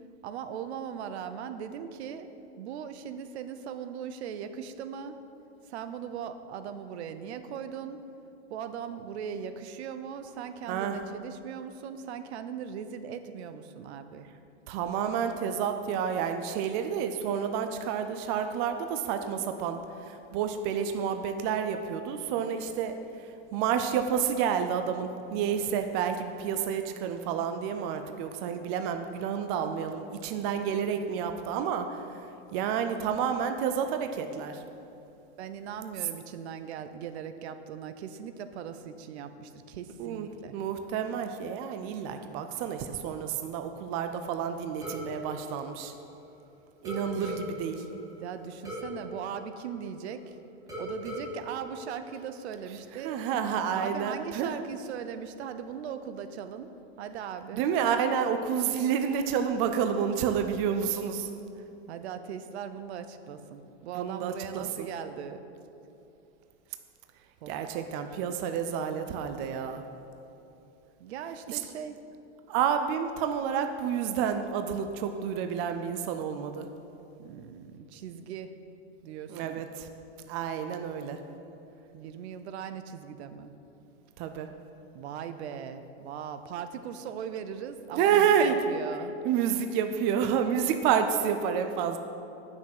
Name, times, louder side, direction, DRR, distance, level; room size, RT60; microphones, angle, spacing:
voice 1, 0.2-2.3 2.6-5.2 5.6-8.0 8.5-14.3 35.4-40.5 46.9-47.4 48.2-50.4 50.8-53.2 53.7-56.7 57.0-57.7 61.9-65.5 66.7-66.8 67.4-68.2 71.0-72.0 77.2-78.6 79.0-79.7 81.9-83.5 84.9-89.2, right 8 dB, 70° right, 10 dB, 0.8 m, -39 dB
voice 2, 10.7-11.0 14.7-32.2 32.5-34.6 40.0-45.9 46.8-47.8 53.0-54.6 57.5-61.3 64.0-64.9 67.5-69.8 71.5-71.6 72.5-76.7 79.3-79.9 80.3-81.2 84.2-84.5 87.9-88.6 89.2-92.0, right 7 dB, 30° right, 7 dB, 0.4 m, -29 dB
sound 1, 44.8-46.4 46.9-50.2 50.7-52.7, equal, 10° right, 2.2 m, -41 dB
9.8 x 6.1 x 5.9 m, 2.8 s
supercardioid pair, 150°, 34 cm